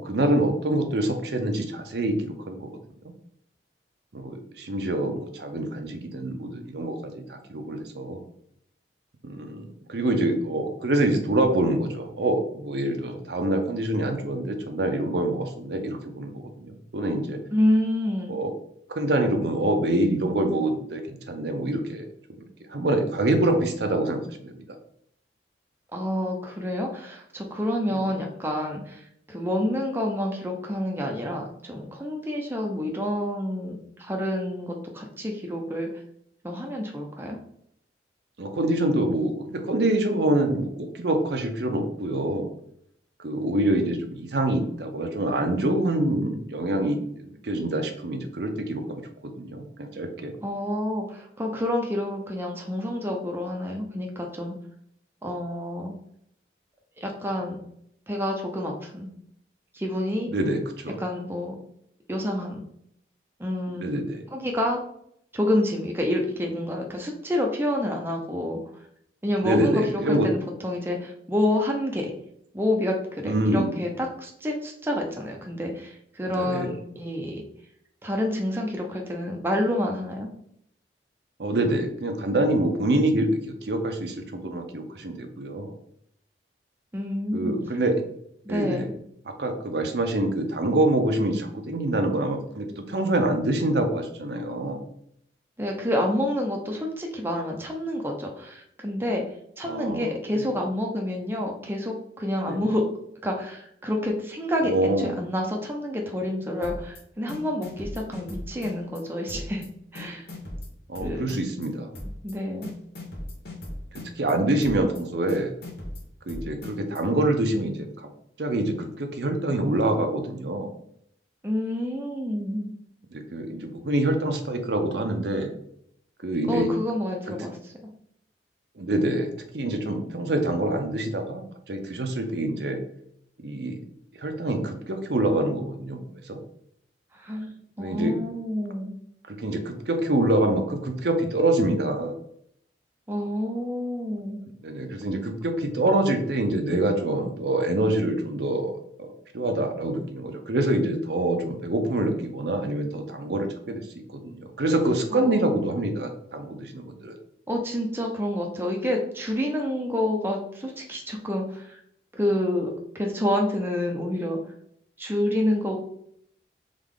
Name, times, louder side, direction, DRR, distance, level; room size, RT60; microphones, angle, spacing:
voice 1, 0.0-2.7 4.1-8.2 9.2-17.4 18.3-18.5 18.9-22.0 22.7-24.5 27.9-28.0 38.4-42.5 43.2-47.0 47.4-50.3 60.3-61.0 63.8-64.2 69.4-70.3 73.2-73.7 76.4-76.7 81.4-85.8 87.3-88.0 88.5-88.9 89.4-94.8 99.7-100.1 100.3-100.5 102.5-102.6 104.6-105.2 110.9-111.9 114.2-115.5 116.3-118.1 118.4-120.7 123.1-125.5 126.2-126.7 127.3-127.5 128.8-132.8 133.4-133.8 134.2-136.4 137.8-138.2 139.3-142.1 144.6-148.7 149.0-153.9 154.1-157.2, right 1 dB, 70° right, 5 dB, 0.7 m, -26 dB
voice 2, 17.5-18.4 25.9-35.9 36.4-37.4 50.4-54.6 55.2-55.9 57.0-57.6 58.1-59.1 59.7-60.3 61.0-61.6 62.1-62.6 63.4-63.9 64.3-64.8 65.3-68.6 69.2-72.1 72.5-77.4 78.0-80.3 86.9-87.6 88.4-88.9 95.6-99.2 99.6-102.8 103.2-104.7 105.0-109.6 109.9-110.3 111.0-111.2 112.2-112.7 121.4-122.7 126.5-127.7 137.1-138.9 143.1-144.4 155.1-155.6 157.5-161.8 162.1-162.7 162.9-164.4 165.0-165.8, left 1 dB, 15° right, 1 dB, 0.6 m, -28 dB
sound 1, 106.6-107.0 107.3-109.0 109.3-109.7 110.0-111.7 112.0-112.3 112.6-114.3 114.6-115.0 115.3-117.0, left 1 dB, 60° left, 1.0 m, -38 dB
3.7 x 3.6 x 3.6 m, 0.70 s
head